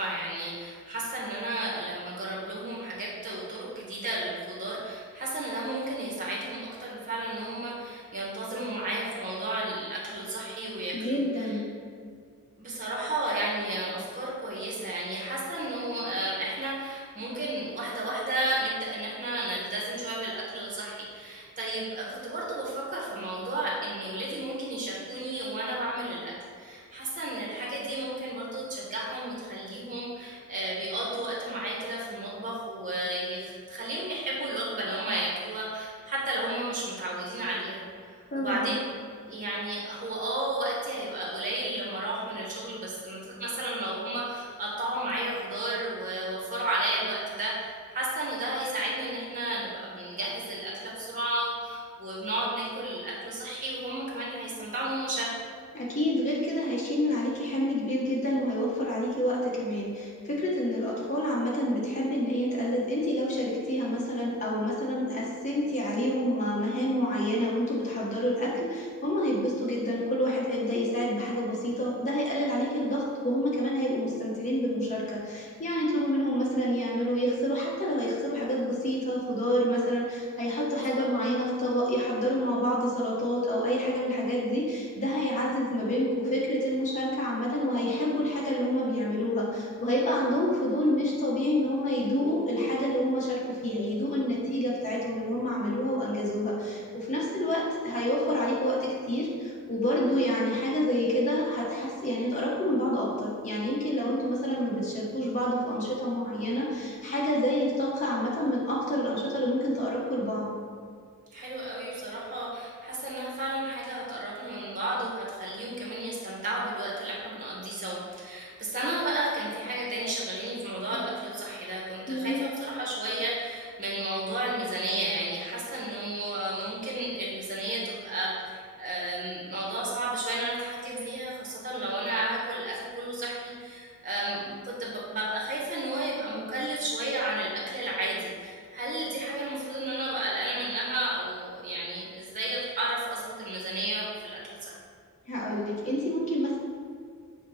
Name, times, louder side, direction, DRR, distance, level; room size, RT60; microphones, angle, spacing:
voice 1, 0.0-11.6 12.6-38.7 39.3-55.3 80.7-81.0 111.3-144.7, right 1 dB, 35° right, -5 dB, 1.6 m, -33 dB
voice 2, 10.9-11.6 38.3-38.7 55.7-110.5 120.9-121.0 122.1-122.4 145.3-146.6, equal, 35° left, -4 dB, 1.3 m, -28 dB
8.4 x 2.9 x 5.6 m, 2.1 s
head